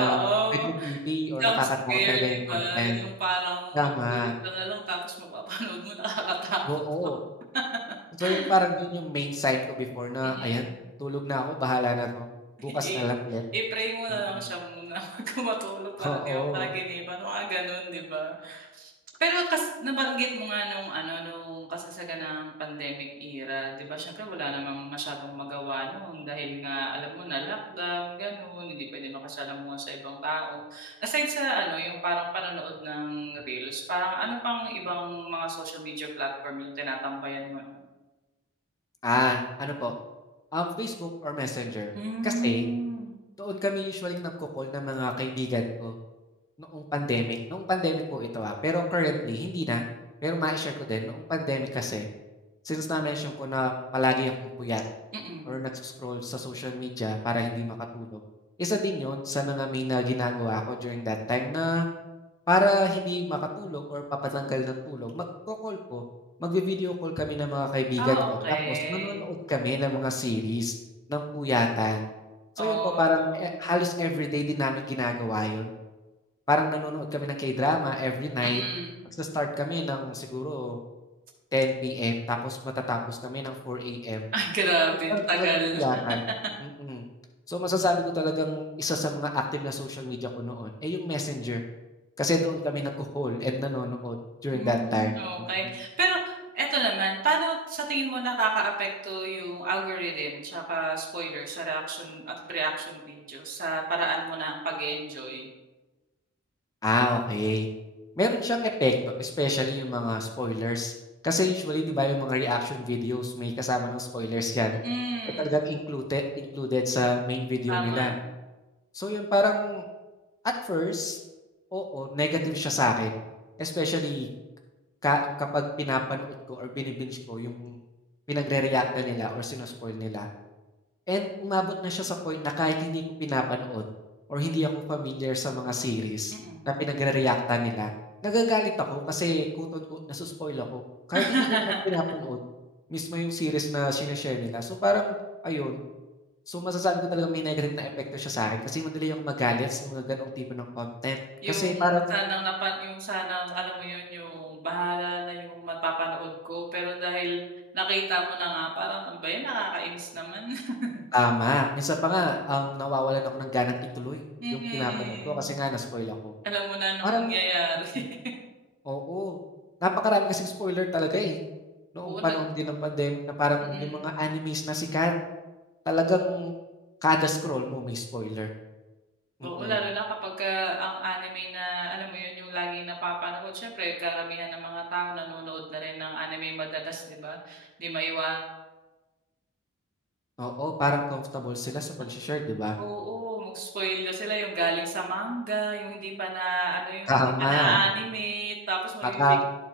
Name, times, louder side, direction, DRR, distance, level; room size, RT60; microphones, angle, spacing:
voice 1, 0.0-1.0 1.4-6.6 7.5-7.6 8.2-8.5 10.2-10.7 12.6-13.1 13.5-18.9 19.2-37.8 41.9-43.1 55.1-55.6 68.0-69.3 72.6-73.4 78.4-79.1 84.3-86.0 94.5-105.5 114.7-115.6 117.7-118.1 136.3-136.7 141.1-141.8 151.4-157.4 157.7-161.0 164.4-165.5 166.4-168.0 172.0-172.4 173.7-174.2 179.4-188.5 192.8-197.2 197.5-199.4, right 3 dB, 40° right, 0 dB, 1.0 m, -31 dB
voice 2, 0.8-3.0 3.7-4.3 6.7-7.2 8.2-10.6 11.0-12.3 12.6-13.4 14.1-14.5 16.0-16.7 39.0-39.9 40.5-41.9 42.2-42.6 43.4-45.9 46.6-49.8 50.2-52.1 52.6-54.8 55.5-58.2 58.6-61.9 62.5-64.0 64.3-66.0 66.4-70.7 71.1-72.1 72.6-75.7 76.5-78.6 79.2-80.8 81.5-84.3 84.9-86.2 86.6-87.0 87.5-91.6 92.2-94.2 94.4-95.1 95.6-95.7 106.8-107.7 108.2-110.9 111.2-114.8 115.4-118.1 118.9-119.8 120.6-121.2 121.7-123.1 123.6-124.3 125.0-127.8 128.3-130.3 131.1-133.8 134.3-136.3 136.8-137.9 138.2-140.8 141.1-141.4 141.8-142.4 142.9-145.2 145.4-145.8 146.5-151.2 151.5-152.1 161.1-164.2 164.5-166.3 167.0-167.4 168.0-168.1 168.8-169.4 169.8-171.4 171.9-175.1 175.9-176.5 177.0-178.5 179.4-179.8 190.4-192.7 197.1-197.8 199.0-199.4, left 1 dB, 15° left, 4 dB, 0.6 m, -28 dB
12.0 x 4.3 x 3.0 m, 1.1 s
head